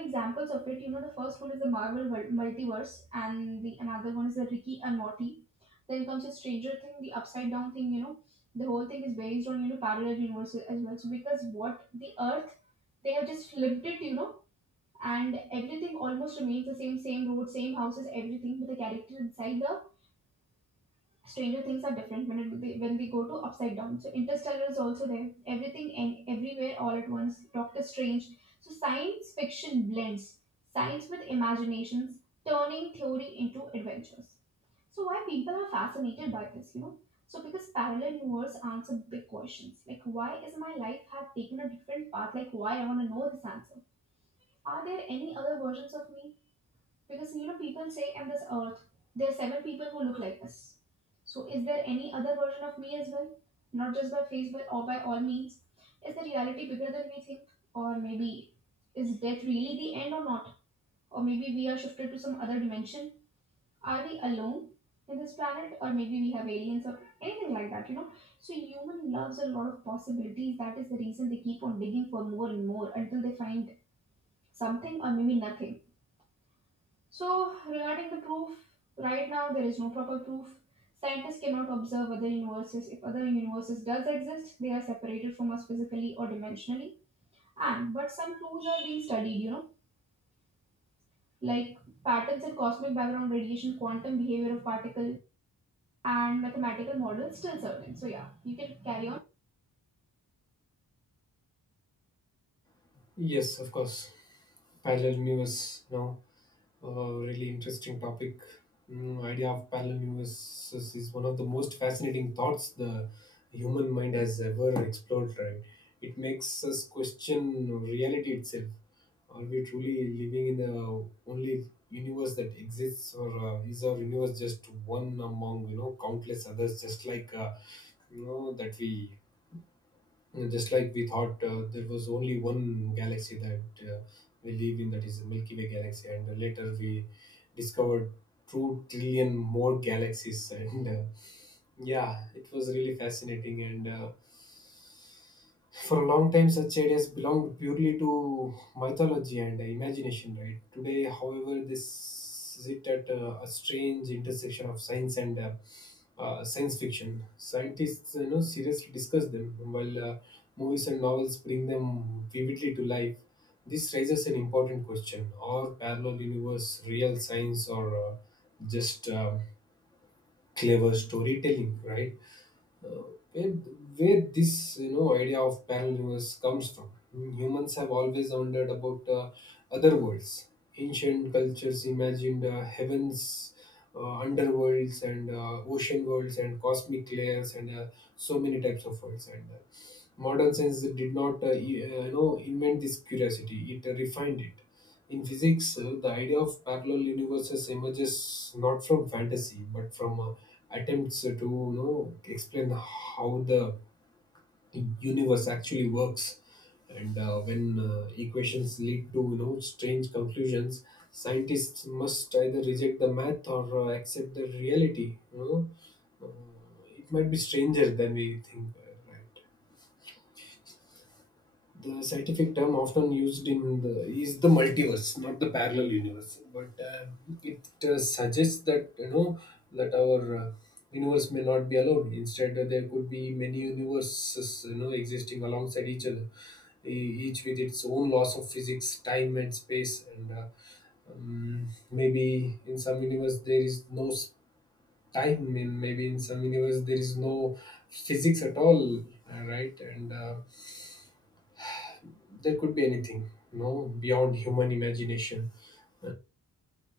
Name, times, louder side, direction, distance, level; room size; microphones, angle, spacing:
voice 1, 0.0-5.4 5.9-12.6 13.0-14.4 14.9-19.9 21.2-30.4 30.7-32.2 32.5-34.3 34.9-37.0 37.3-43.8 44.6-46.3 47.1-48.8 49.2-50.8 51.3-53.4 53.7-57.4 57.7-58.5 58.9-60.6 61.1-63.1 63.8-64.7 65.1-73.8 74.6-75.8 77.1-78.7 79.0-80.6 81.0-87.0 87.6-89.7 91.4-95.2 96.0-99.2, right 2 dB, 15° right, 0.4 m, -34 dB
voice 2, 103.2-104.2 104.8-106.2 106.8-108.6 108.9-118.7 119.3-129.1 129.5-129.6 130.3-138.1 138.5-145.4 145.7-163.1 163.7-168.2 168.6-169.5 170.6-172.5 172.8-180.4 180.7-194.5 194.8-203.8 204.7-215.9 216.2-219.2 220.0-221.0 221.7-230.6 230.9-244.3 245.1-251.1 251.6-256.1, left 3 dB, 10° left, 1.0 m, -31 dB
3.2 x 3.2 x 2.5 m
wide cardioid pair, 100°, 39 cm